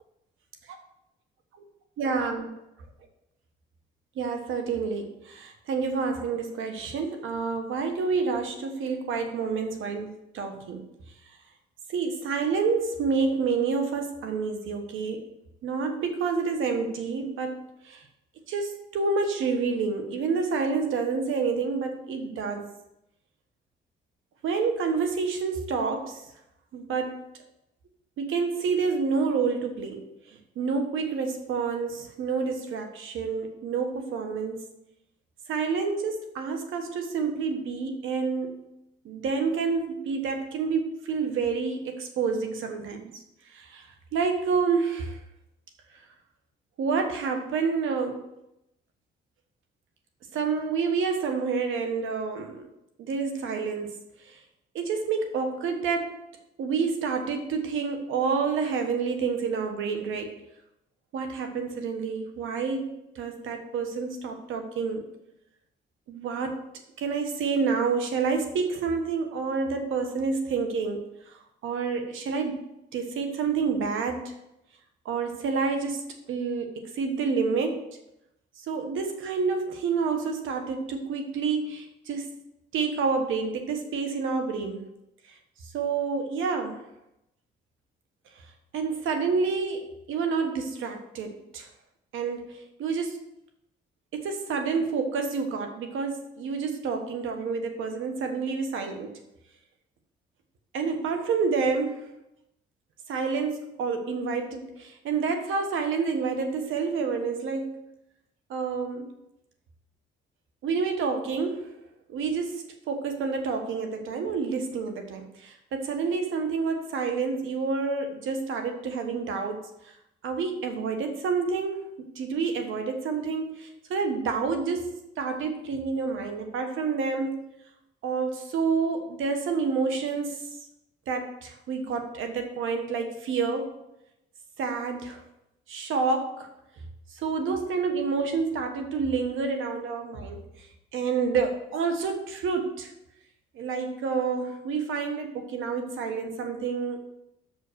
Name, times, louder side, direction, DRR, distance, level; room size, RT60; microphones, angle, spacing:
voice 1, 2.0-2.5 4.1-10.8 11.9-15.3 15.6-18.0 18.5-22.7 24.4-26.2 26.7-27.4 28.2-34.7 35.5-38.6 39.0-45.2 46.8-48.2 50.3-52.7 53.0-54.4 54.7-56.2 56.6-60.4 61.1-65.1 66.1-66.6 67.0-74.3 75.0-78.0 78.6-82.4 82.7-84.9 85.2-85.3 85.6-86.9 88.7-91.7 92.1-93.2 94.1-99.2 100.7-102.1 103.1-107.8 108.5-109.1 110.6-111.8 112.1-120.0 120.2-127.5 128.0-130.5 131.1-133.7 134.6-135.2 135.7-136.5 137.1-142.9 143.5-147.1, right 5 dB, 80° right, 5 dB, 1.3 m, -29 dB
6.3 x 5.6 x 6.3 m, 0.85 s
cardioid pair, 90°, 20 cm